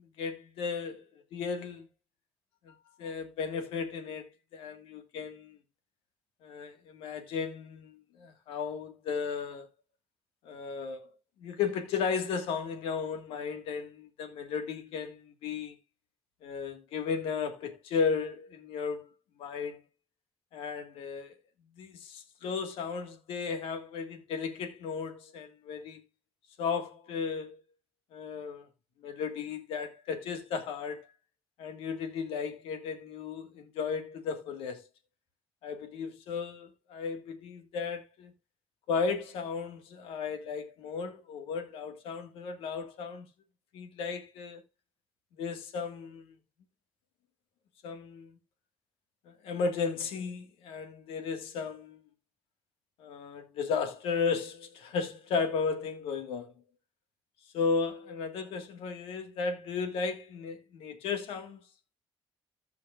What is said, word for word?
get the real uh, benefit in it, and you can uh, imagine how the uh, you can picturize the song in your own mind, and the melody can be uh, given a picture in your mind. And uh, these slow sounds, they have very delicate notes and very soft uh, uh, melody that touches the heart, and you really like it and you enjoy it to the fullest. I believe so. I believe that quiet sounds I like more over loud sounds, because loud sounds feel like uh, there's some some uh, emergency, and there is some uh, disastrous type of a thing going on. So another question for you is that, do you like na- nature sounds?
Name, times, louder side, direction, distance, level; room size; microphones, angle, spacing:
voice 1, 0.0-1.0 1.3-1.9 2.6-2.7 3.0-5.6 6.4-9.7 10.4-11.1 11.4-15.8 16.4-19.1 19.4-19.8 20.5-21.3 21.8-26.0 26.6-27.6 28.1-28.7 29.0-31.0 31.6-34.8 35.6-38.3 38.9-43.2 43.7-44.6 45.4-46.3 47.8-48.4 49.2-52.0 53.0-56.5 57.5-61.6, left 5 dB, 90° left, 1.6 m, -35 dB
16.0 x 5.8 x 2.4 m
supercardioid pair, 60°, 9 cm